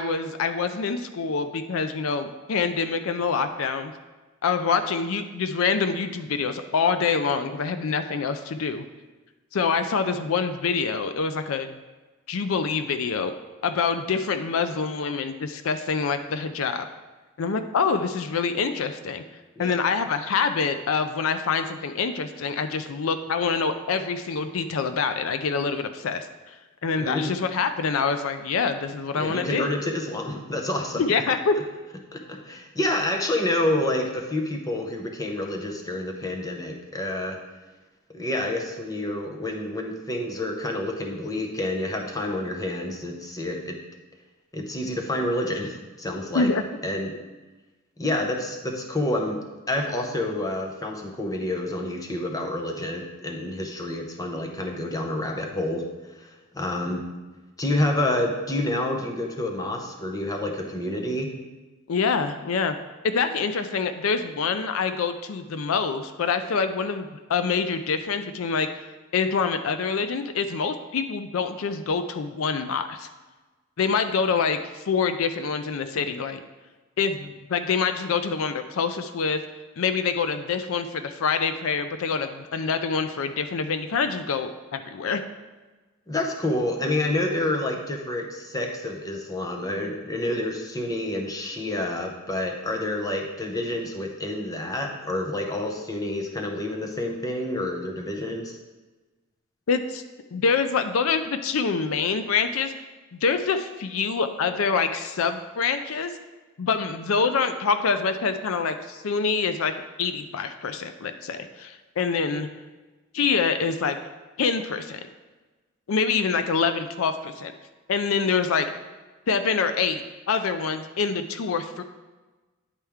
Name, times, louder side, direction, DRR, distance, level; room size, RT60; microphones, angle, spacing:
voice 1, 0.0-3.9 4.4-8.8 9.5-11.8 12.3-13.3 13.6-16.9 17.4-19.2 19.6-26.3 26.8-29.7 31.0-31.5 46.3-46.6 61.9-62.8 63.0-68.7 69.1-73.1 73.8-74.6 74.9-76.4 77.0-79.4 79.8-85.2 99.7-100.0 100.3-102.7 103.1-106.1 106.6-109.7 110.0-112.5 113.1-114.0 114.4-115.0 115.9-117.5 117.9-118.7 119.3-121.8, left 5 dB, 80° left, 9 dB, 0.4 m, -25 dB
voice 2, 27.0-27.3 29.2-31.0 32.1-37.4 38.1-43.8 44.5-46.5 46.8-47.1 48.0-49.4 49.7-57.0 57.6-61.3 86.1-98.6, left 1 dB, 15° left, 2 dB, 0.7 m, -28 dB
9.8 x 4.4 x 3.5 m, 1.2 s
head